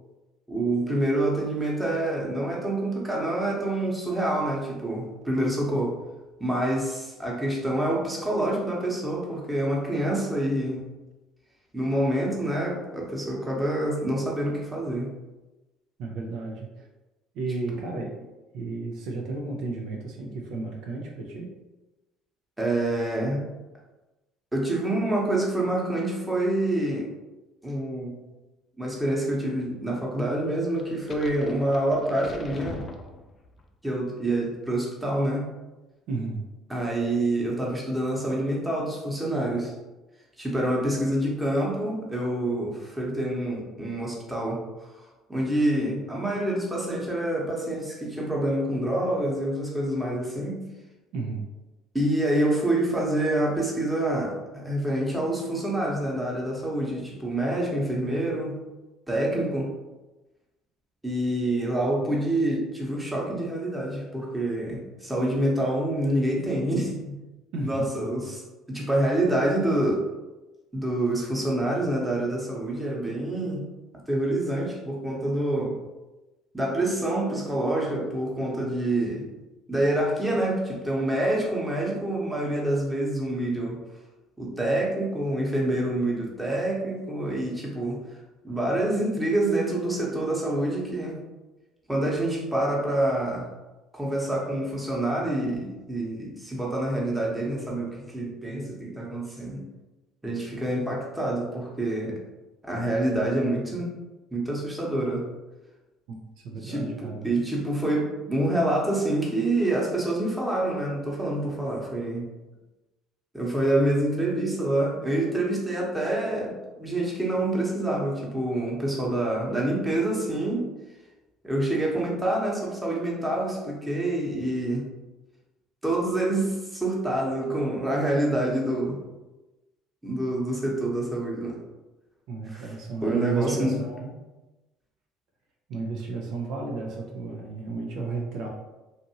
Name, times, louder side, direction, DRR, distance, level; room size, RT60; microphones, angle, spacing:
voice 1, 0.5-5.9 6.4-10.8 11.7-15.1 22.6-23.4 24.5-27.1 27.6-28.1 28.8-32.8 33.8-35.5 36.7-39.7 40.4-50.6 51.9-58.6 59.1-59.7 61.0-67.2 67.6-68.4 68.7-70.0 70.7-73.6 74.1-75.7 76.5-79.3 79.7-83.8 84.4-88.0 88.4-91.2 91.9-93.5 93.9-99.6 100.2-102.2 102.6-103.9 104.3-105.3 106.5-112.3 113.3-120.7 121.4-124.9 125.8-129.0 130.0-131.6 132.5-132.6 133.0-133.8, right 1 dB, 10° right, -3 dB, 1.0 m, -27 dB
voice 2, 16.0-16.9 17.3-18.1 18.5-21.5 36.1-36.4 51.1-51.4 67.5-68.3 106.1-106.2 106.4-107.3 132.3-134.2 135.7-138.5, right 3 dB, 70° right, 0 dB, 0.5 m, -33 dB
sound 1, 30.8-33.7, left 2 dB, 40° left, 0.4 m, -41 dB
2.7 x 2.5 x 2.8 m, 1.1 s
hypercardioid pair, 65°, 0 cm